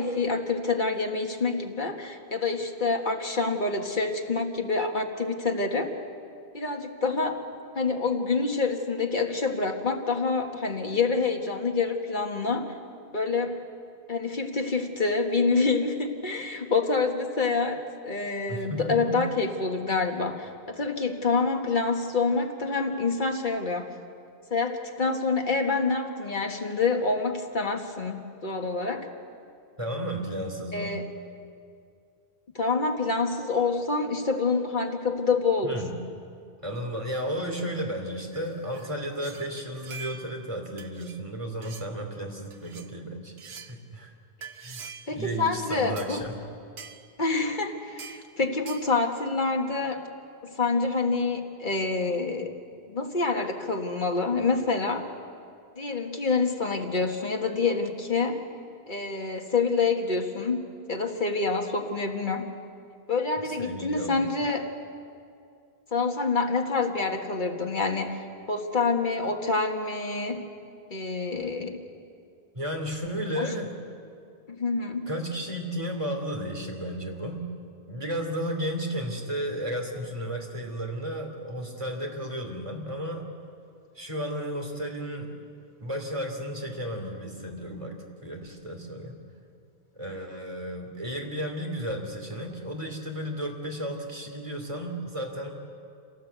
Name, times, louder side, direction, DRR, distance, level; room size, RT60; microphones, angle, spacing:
voice 1, 0.0-5.9 6.5-7.4 7.8-12.7 13.1-13.6 14.1-23.9 24.5-29.1 30.7-31.0 32.6-35.8 45.1-46.2 47.2-50.0 50.4-52.5 52.9-55.1 55.8-58.4 58.9-62.5 63.1-64.7 65.9-68.2 68.5-70.4 70.9-71.8 73.4-73.5 74.5-75.1, left 4 dB, 50° left, 3 dB, 1.8 m, -27 dB
voice 2, 18.5-19.2 29.8-31.0 35.6-35.9 36.6-44.1 44.6-44.8 45.1-46.4 63.4-64.2 72.5-73.8 75.1-77.5 77.9-83.3 83.9-85.3 85.8-89.1 89.9-95.5, equal, 30° right, 2 dB, 2.8 m, -33 dB
sound 1, 38.3-40.4 40.8-41.2 41.6-41.9 42.5-42.9 43.4-43.7 44.4-45.2 46.0-46.1 46.8-47.1 48.0-48.3 48.7-48.9, right 6 dB, 85° right, 1.3 m, -44 dB
27.0 x 18.0 x 8.1 m, 2.4 s
omnidirectional pair, 1.1 m